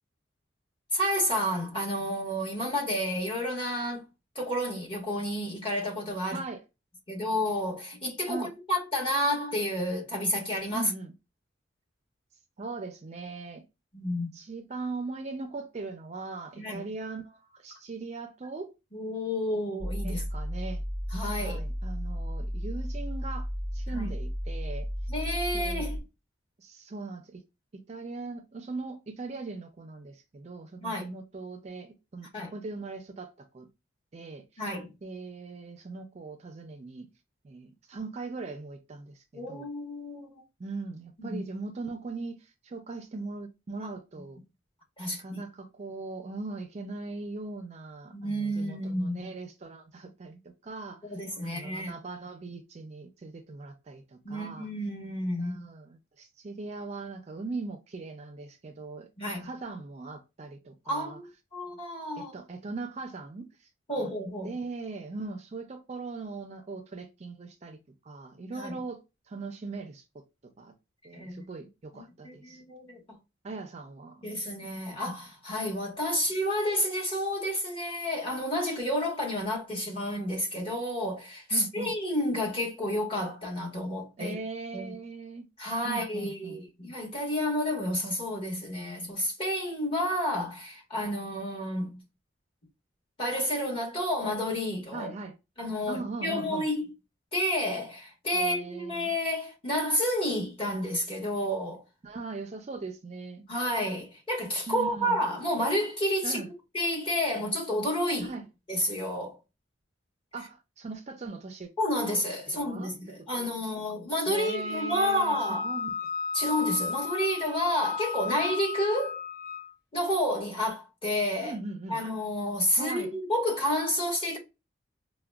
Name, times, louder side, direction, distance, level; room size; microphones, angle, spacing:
voice 1, 0.9-4.0 4.3-6.4 7.1-10.9 13.9-14.3 16.6-16.8 18.9-20.2 21.1-21.6 23.9-24.1 25.1-26.0 30.8-31.1 32.3-32.5 34.6-34.9 39.3-40.3 41.2-41.4 45.0-45.4 48.1-49.3 51.0-51.9 54.2-55.6 59.2-59.5 60.9-62.3 63.9-64.5 68.5-68.8 71.1-71.5 71.9-73.0 74.2-84.4 84.7-84.9 85.6-92.0 93.2-95.1 95.6-96.8 97.3-101.8 103.5-106.4 106.7-108.3 108.7-109.4 111.8-115.7 116.3-119.2 119.9-121.5 121.9-124.4, equal, 25° left, 1.2 m, -30 dB
voice 2, 6.3-6.6 8.3-8.5 10.7-11.1 12.6-13.6 14.3-18.7 20.0-20.8 21.4-24.9 25.5-25.9 26.6-27.4 27.7-33.7 34.1-34.7 35.0-37.1 37.4-39.7 40.6-44.4 45.0-54.7 55.4-59.1 59.4-61.2 62.2-63.7 64.0-64.1 64.4-67.8 68.0-70.2 70.6-70.7 71.0-72.6 73.4-74.2 74.6-74.7 81.5-81.9 84.2-85.5 85.8-86.6 94.9-95.4 95.9-96.7 98.3-99.1 102.0-103.4 104.7-105.2 106.2-106.5 108.2-108.4 110.3-111.7 112.5-112.9 113.3-113.8 114.3-115.4 115.6-115.9 121.4-122.0 122.8-123.2, right 3 dB, 35° right, 0.4 m, -40 dB
sound 1, 19.8-26.0, equal, 5° right, 0.8 m, -33 dB
Wind instrument woodwind instrument, 114.4-119.7, left 3 dB, 60° left, 0.7 m, -34 dB
4.7 x 2.1 x 2.3 m
head